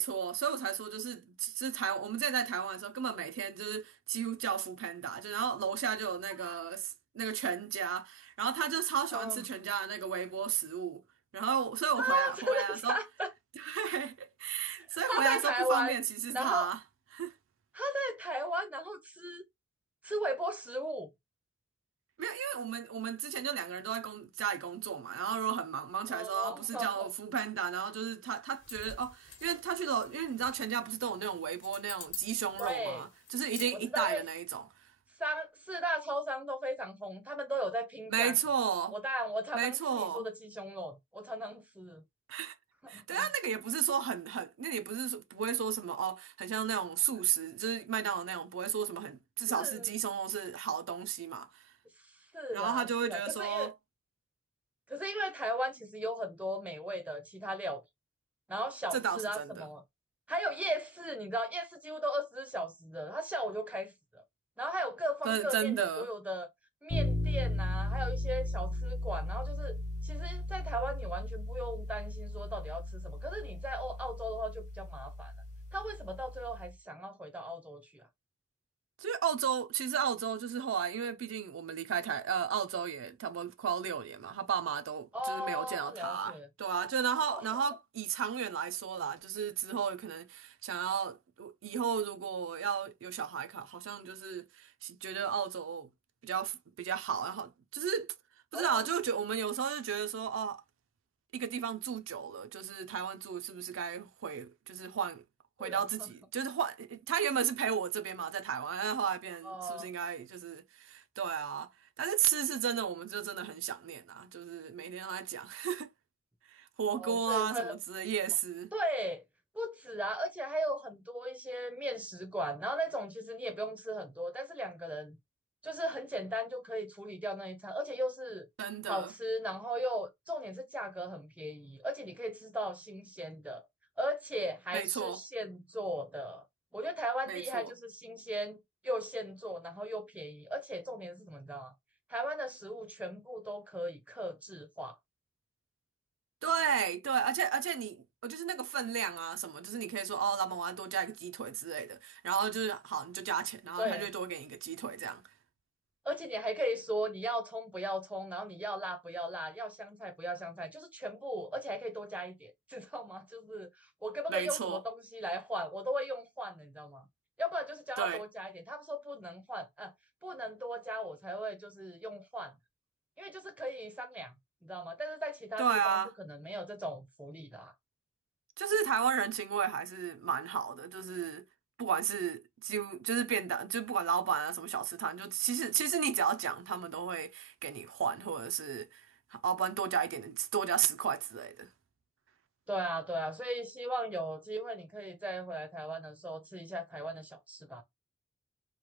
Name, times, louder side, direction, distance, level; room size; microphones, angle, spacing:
voice 1, 0.0-11.0 11.3-13.0 13.6-16.8 17.1-17.3 22.2-34.6 38.1-39.0 39.5-40.3 42.3-42.5 42.9-51.5 52.5-53.7 58.9-59.6 65.2-66.1 79.0-95.9 96.2-98.1 98.5-100.6 101.3-105.2 105.6-111.7 112.0-115.9 116.5-118.7 128.6-129.1 134.7-135.2 137.3-137.7 146.4-155.2 164.3-164.8 168.0-168.2 175.6-176.1 178.6-181.4 181.8-189.0 189.3-191.7, right 8 dB, 90° right, 0.4 m, -33 dB
voice 2, 9.1-9.4 12.0-13.3 14.8-15.9 16.3-16.7 17.7-19.5 20.0-21.1 26.1-27.1 32.6-33.0 33.7-34.2 35.2-38.4 38.9-42.0 42.8-43.3 49.5-49.9 52.3-53.7 54.9-57.8 58.5-59.8 60.3-64.2 64.6-66.5 66.8-75.3 75.7-78.0 85.1-86.5 87.3-87.4 98.5-98.8 105.6-106.1 109.4-109.9 116.9-117.8 118.7-119.2 119.5-125.2 125.6-128.5 128.9-133.6 134.0-136.4 136.7-138.6 138.8-141.7 142.1-145.0 153.8-154.1 156.1-163.7 164.0-167.1 167.4-169.9 170.2-172.5 173.2-174.3 174.6-177.7 192.7-197.8, right 1 dB, 5° right, 0.4 m, -37 dB
sound 1, 28.5-33.7, left 7 dB, 70° left, 1.0 m, -50 dB
sound 2, 66.9-76.7, left 1 dB, 40° left, 0.8 m, -36 dB
3.2 x 2.1 x 2.8 m
head